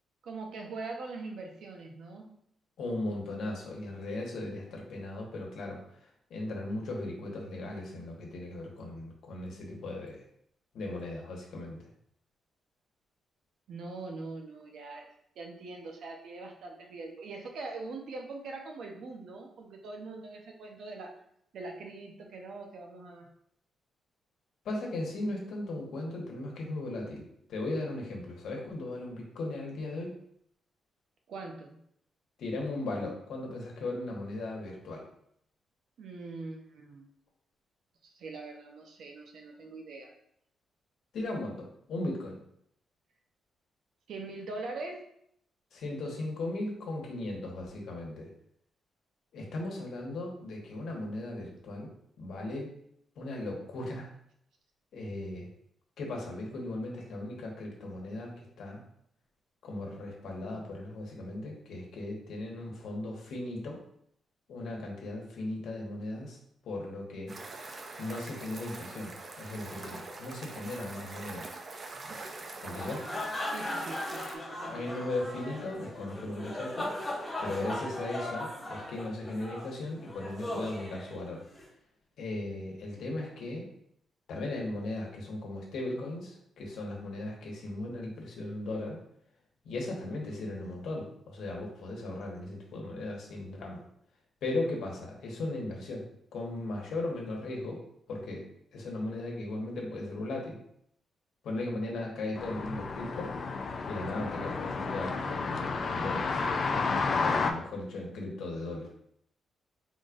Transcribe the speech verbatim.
Como que juega con las inversiones, ¿no? Un montonazo, y en realidad eso debería estar penado, pero claro, entran muchos vericuetos legales en lo que tiene que ver con, con ese tipo de, de monedas, básicamente. No, no, no, ya, ya entiendo, o sea, tiene bastante riesgo. Y eso que hubo un tiempo en que era como el boom, ¿no? Porque todo el mundo en ese cuento de la, de la cripto, que no, que vamos a... Pasa que en sí no es tanto un cuento, el problema es que es muy volátil. Te voy a dar un ejemplo. ¿Sabes cuánto vale un Bitcoin al día de hoy? ¿Cuánto? Tiramos un valor. ¿Cuánto pensás que vale una moneda virtual? Mm, sí, la verdad, no sé, no sé, no tengo idea. Tira un montón. Un Bitcoin. ¿Cien mil dólares? ciento cinco mil con quinientos básicamente. Estamos hablando de que una moneda virtual vale una locura. Eh, ¿qué pasa? Bitcoin igualmente es la única criptomoneda que está como respaldada por ellos básicamente, que es que tienen un fondo finito, una cantidad finita de monedas, por lo que no se genera inflación. Eso es lo que digo. No se generan más monedas. ¿Entendés? Sí, sí, sí, sí, sí, sí, sí. Hay un número finito, desconozco el número exacto, pero gracias a eso es que no se genera inflación y por ende puede aumentar su valor. Eh, el tema es que también hay monedas que son como stablecoins, que son las monedas que simulan el precio de un dólar, y esas también te sirven un montón. O sea, vos podés ahorrar en ese tipo de monedas sin drama. Pero, ¿qué pasa? Es una inversión con mayor o menor riesgo, porque es una moneda que igualmente puede ser volátil. Ponle que mañana cae todo el mundo cripto y la nada te cae la cantidad de dólares. Mejor dicho, en cripto de dólar.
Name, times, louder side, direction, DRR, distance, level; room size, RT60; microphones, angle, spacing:
voice 1, 0.2-2.3 13.7-15.1 15.4-21.2 21.5-23.3 31.3-31.8 36.0-37.1 38.0-40.1 44.1-45.0 72.8-73.2 73.5-75.0, right 3 dB, 65° right, 2 dB, 0.8 m, -42 dB
voice 2, 2.8-5.8 6.3-10.2 10.7-11.8 24.6-30.1 32.4-35.0 41.1-42.4 45.7-48.3 49.3-51.9 52.2-52.7 53.2-54.1 54.9-55.5 56.0-58.8 59.6-63.8 64.5-66.4 66.6-67.4 68.0-71.6 72.6-73.0 74.7-76.9 77.4-81.4 82.2-83.7 84.3-89.0 89.6-93.8 94.4-96.1 96.3-97.8 98.1-98.4 98.7-100.6 101.4-103.3 103.9-106.4 107.2-108.9, left 2 dB, 70° left, -1 dB, 1.3 m, -37 dB
sound 1, 67.3-74.3, right 3 dB, 30° right, 0.5 m, -44 dB
sound 2, 72.6-81.6, left 1 dB, 5° left, 1.4 m, -38 dB
sound 3, 102.4-107.5, left 4 dB, 40° left, 0.4 m, -31 dB
5.0 x 3.7 x 2.6 m, 0.71 s
cardioid pair, 160°, 0 cm